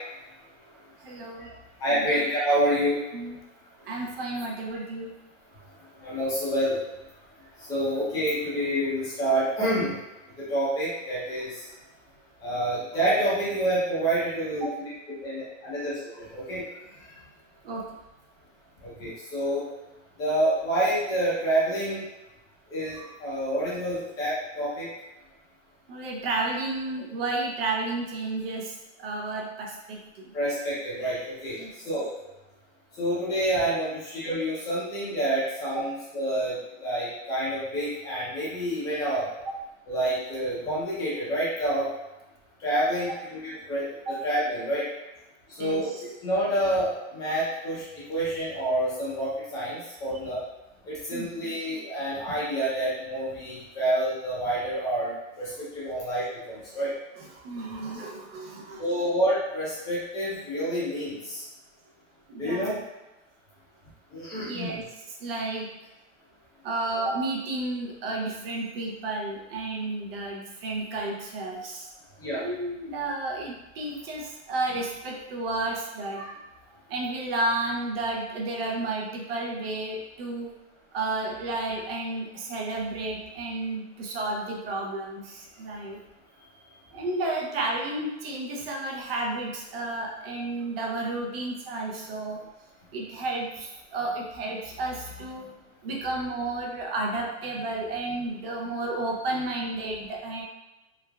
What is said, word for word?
Hello. Hi Priyanka, how are you? I'm fine. What about you? I'm also well. So, okay, today we will start the topic that is uh, that topic you have provided to today in another student. Okay, Okay. okay. So the why the traveling is uh, what is your that topic? Okay. Traveling. Why traveling changes our perspective? Perspective, right? Okay. So so today I want to share you something that sounds uh, like kind of big and maybe even uh, like uh, complicated, right? The traveling theory of tra- the traveling, right? So Yes. it's not a math push equation or some rocket science formula. It's simply an idea that the more we travel, the wider our perspective on life becomes, right? Mm-hmm. So what perspective really means? Do you know? Yes. Like uh, meeting uh, different people and uh, different cultures, Yeah. and uh, it teaches uh, respect towards that, and we learn that there are multiple ways to uh, live and celebrate and to solve the problems, right? And uh, traveling changes our habits uh, and our routines also. It helps. Uh, it helps us to become more adaptable and uh, more open-minded and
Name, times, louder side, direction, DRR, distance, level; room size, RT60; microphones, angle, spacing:
voice 1, 1.0-1.5 1.9-2.1 3.1-3.4 3.8-5.1 14.6-14.7 17.6-17.9 25.9-30.3 31.6-31.7 35.7-35.8 39.4-39.5 44.1-44.2 45.6-46.0 51.1-51.6 57.2-58.9 62.3-62.7 64.4-64.8 65.2-65.7 66.6-71.9 72.3-76.2 76.9-80.5 80.9-86.0 86.9-92.4 92.9-95.5 95.8-100.4, right 2 dB, 50° right, -1 dB, 0.7 m, -32 dB
voice 2, 1.8-3.0 3.9-4.0 6.0-6.8 7.6-9.9 10.5-11.6 12.4-16.6 18.8-19.6 20.2-22.0 22.7-24.9 30.3-31.6 31.8-32.1 33.0-39.3 39.9-41.9 42.6-43.9 44.2-44.9 45.6-45.9 46.2-50.4 50.8-56.9 58.8-61.4 62.4-62.8 64.1-64.8 72.2-72.4 76.1-76.3, right 1 dB, 10° left, -9 dB, 0.5 m, -28 dB
3.4 x 3.3 x 2.3 m, 1.0 s
supercardioid pair, 180°, 38 cm